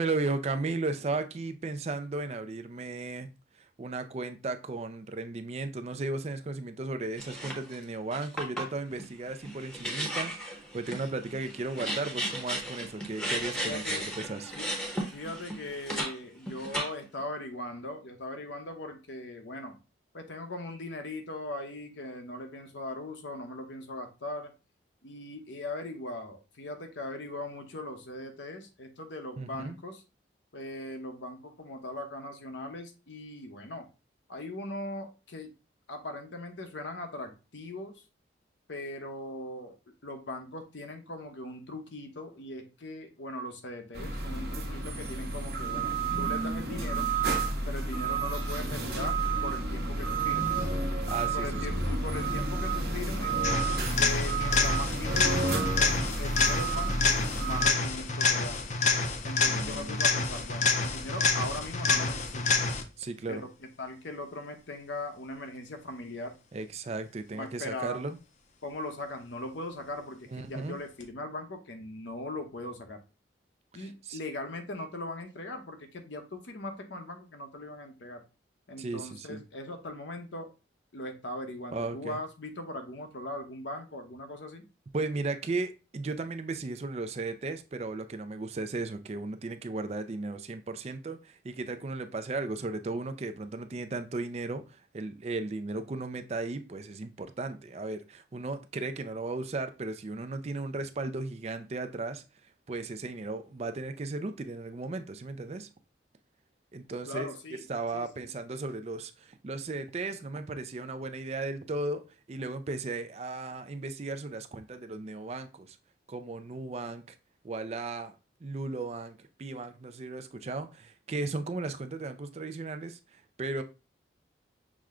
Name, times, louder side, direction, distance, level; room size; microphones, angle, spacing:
voice 1, 0.0-14.5 29.4-29.8 51.1-51.7 59.4-60.0 63.0-63.4 66.5-68.2 70.3-70.8 73.7-74.2 78.8-79.4 81.7-82.2 84.9-102.2 102.7-105.7 106.7-107.3 107.7-115.8 116.1-117.2 117.4-118.1 118.4-123.6, right 3 dB, 35° right, 0.4 m, -35 dB
sound 1, 7.2-7.8 8.1-16.1 16.5-17.2, right 1 dB, 5° left, 0.8 m, -35 dB
voice 2, 13.6-14.1 14.6-14.7 15.1-19.8 20.1-24.5 25.0-30.0 30.5-33.9 34.3-35.5 35.9-38.0 38.7-39.7 40.0-47.1 47.7-50.6 51.2-53.4 53.9-58.6 59.2-62.6 63.3-66.4 67.3-68.0 68.6-73.0 73.7-78.2 78.7-80.5 80.9-84.6 107.1-107.6 107.9-108.3, left 1 dB, 85° left, 0.9 m, -40 dB
sound 2, 43.9-57.7, right 3 dB, 55° right, 1.0 m, -30 dB
sound 3, 53.4-63.0 71.0-71.1, left 4 dB, 40° left, 0.5 m, -28 dB
6.2 x 2.2 x 3.6 m
head